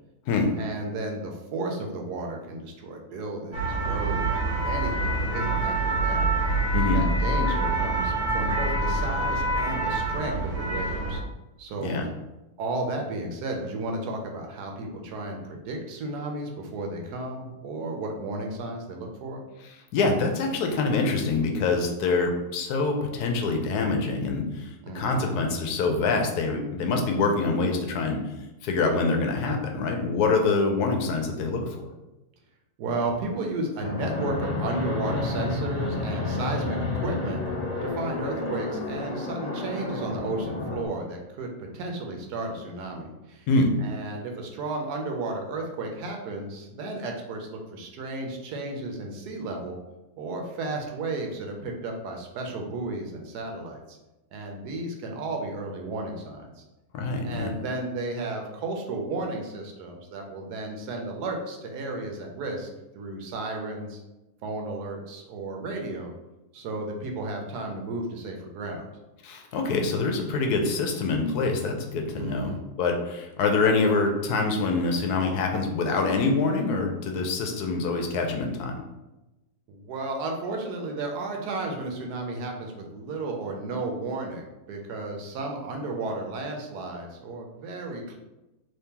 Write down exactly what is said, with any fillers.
Hmm. And then the force of the water can destroy buildings, roads, anything that isn't anchored down. That Hmm. danger comes from both the size and the strength of the waves. So, Yeah. all that being said, would you want to talk about how people try and predict tsunamis before they come or what warning signs they look for? Yeah, that's actually kind of interesting because they're so potentially damaging and the hmm consequences are so vast. They they must be working on ways to try and figure out when they're going to happen, right? What are the warning signs that they look for? Well, people use a network of underwater sensors and seismic equipment to find earthquakes and sudden changes on the ocean floor that could potentially start a tsunami. Hmm. And if a strong underwater earthquake happens, then experts look for strange changes in sea level or fast waves that are picked up by special buoys and satellites. And these can all be early warning signs. Right, right. And then they have coastal warning systems that will then send alerts to areas at risk through sirens, phone alerts, or radio so that people have time to move to safer ground. Okay, so there's a pretty good system in place. That's good to know. hmm But are there any ever times when a tsunami happens without any warning, or do the systems always catch them in time? Well, unfortunately, there are times when a tsunami happens with little or no warning because some underwater landslides or very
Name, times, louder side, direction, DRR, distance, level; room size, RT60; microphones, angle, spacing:
voice 1, 0.6-6.4 6.9-11.2 11.6-11.9 12.6-19.4 24.8-25.4 32.8-37.4 37.8-43.5 43.8-49.8 50.2-54.0 54.3-56.5 57.2-62.7 62.9-64.0 64.4-66.1 66.5-68.9 72.1-72.6 79.7-88.1, right 2 dB, 80° right, 2 dB, 1.2 m, -33 dB
sound 1, 3.5-11.2, right 2 dB, 55° right, 1.3 m, -26 dB
voice 2, 19.9-28.2 28.6-31.9 43.5-43.7 56.9-57.5 69.2-72.5 72.8-78.8, left 3 dB, 85° left, 3 dB, 1.2 m, -25 dB
Fixed-wing aircraft airplane, 33.8-40.9, left 2 dB, 65° left, 1.3 m, -30 dB
3.6 x 3.1 x 2.8 m, 0.99 s
omnidirectional pair, 1.7 m